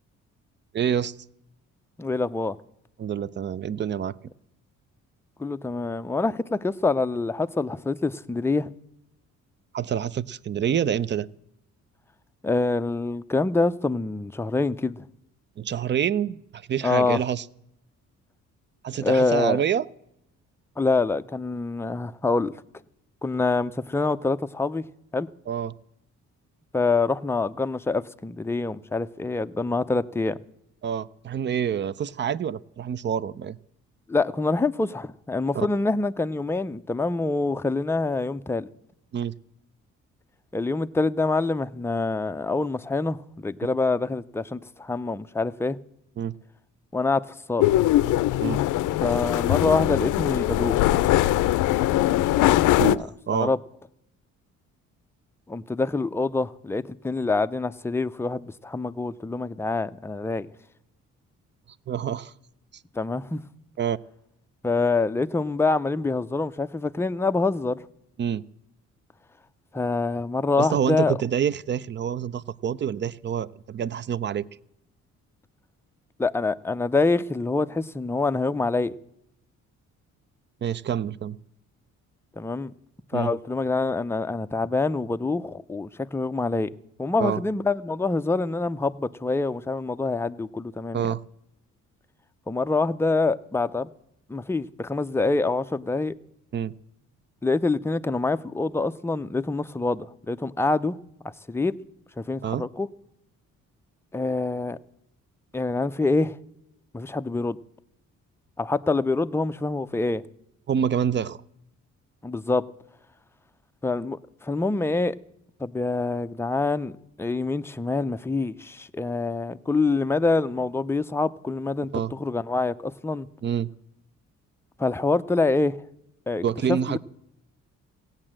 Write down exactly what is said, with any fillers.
ايه يا اسطى؟ وايه الاخبار؟ الحمد لله تمام. ايه الدنيا معاك كده؟ كله تمام. وانا حكيت لك يا اسطى على الحادثه اللي حصلت لي في اسكندريه. حادثه اللي حصلت في اسكندريه ده امتى ده؟ آه الكلام ده يا اسطى من شهرين كده. من شهرين؟ ما حكيتليش حاجه، ايه اللي اه, حصل؟ حادثه حادثه آه العربيه؟ لا لا كان آه، هقول لك. كنا مسافرين انا وثلاثه اصحابي. حلو. اه. فرحنا اجرنا شقه في اسكندريه ومش عارف ايه، اجرناها ثلاث ايام. اه احنا ايه، فسحه عادي ولا كنت رايح مشوار ولا ايه؟ لا كنا رايحين فسحه، يعني المفروض اه. ان احنا كان يومين تمام وخليناها يوم تالت. امم. اليوم التالت ده يا معلم، احنا اول ما صحينا الرجاله بقى دخلت عشان تستحمى ومش عارف ايه، امم. وانا قاعد في الصاله. امم. فمرة واحدة لقيتني بدوخ. اه. استغربت. قمت داخل الأوضة، لقيت اتنين اللي قاعدين على السرير وفي واحد بيستحمى جوه. قلت لهم يا جدعان أنا رايح. اه. تمام. اه. فلقيتهم بقى عمالين بيهزروا مش عارف إيه، فاكرين إن أنا بهزر. امم. فمرة بس هو انت كنت واحدة. دايخ داخل اللي هو مثلا ضغطك واطي، ولا داخل اللي هو انت بجد حاسس ان يغمى عليك؟ لا أنا أنا دايخ، اللي هو تحس إن هو أنا هيغمى عليا. ماشي، كمل كمل. تمام. امم. فقلت لهم يا جدعان أنا أنا تعبان وبدوخ وشكله هيغمى عليا. هما اه. واخدين بقى الموضوع هزار، إن أنا مهبط شوية ومش عارف الموضوع هيعدي وكله تمام يعني. اه. فمرة واحدة بعد مفيش بخمس دقايق أو عشر دقايق، امم. لقيت الاتنين اللي كانوا معايا في الأوضة أصلا لقيتهم نفس الوضع. لقيتهم قعدوا على السرير مش عارفين اه. يتحركوا. آه يعني الآن في إيه؟ مفيش حد بيرد، أو حتى اللي بيرد هو مش فاهم هو في إيه. هم كمان داخل. بالظبط. فالم... فالمهم إيه، طب يا جدعان يمين شمال مفيش. آه كل مدى الموضوع بيصعب، كل مدى أنت اه. بتخرج عن وعيك أصلا. امم. فالحوار طلع إيه، آه واكلين اكتشفت. حاجه.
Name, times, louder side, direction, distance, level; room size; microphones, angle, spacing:
voice 1, 0.7-1.1 3.0-4.1 9.7-11.3 15.6-17.4 18.8-19.8 25.5-25.7 30.8-33.6 35.5-35.7 39.1-39.3 46.2-46.3 48.4-48.6 52.5-53.5 61.9-62.3 63.8-64.0 68.2-68.5 70.6-74.4 80.6-81.4 83.1-83.3 87.2-87.4 90.9-91.2 96.5-96.7 102.4-102.7 110.7-111.4 121.9-122.1 123.4-123.7 126.4-127.0, right 8 dB, 35° right, 0.5 m, -27 dB
voice 2, 2.0-2.6 5.4-8.7 12.4-15.0 16.8-17.2 19.0-19.6 20.8-22.5 23.2-24.8 25.1-25.3 26.7-30.4 34.1-38.7 40.5-45.8 46.9-47.8 49.0-51.0 52.9-53.6 55.5-60.5 63.0-63.4 64.6-67.8 69.7-71.2 76.2-78.9 82.4-82.7 83.1-86.7 87.0-91.2 92.5-93.9 94.3-96.2 97.4-101.0 101.5-101.8 102.2-102.9 104.1-104.8 105.5-106.4 106.9-107.6 108.6-110.2 112.2-112.6 113.8-115.1 115.6-116.9 117.2-123.3 124.8-125.8 126.3-126.4 126.7-127.0, left 3 dB, 10° left, 0.5 m, -25 dB
sound 1, 47.6-53.0, left 15 dB, 80° left, 0.5 m, -21 dB
16.0 x 8.8 x 7.5 m
cardioid pair, 90°, 30 cm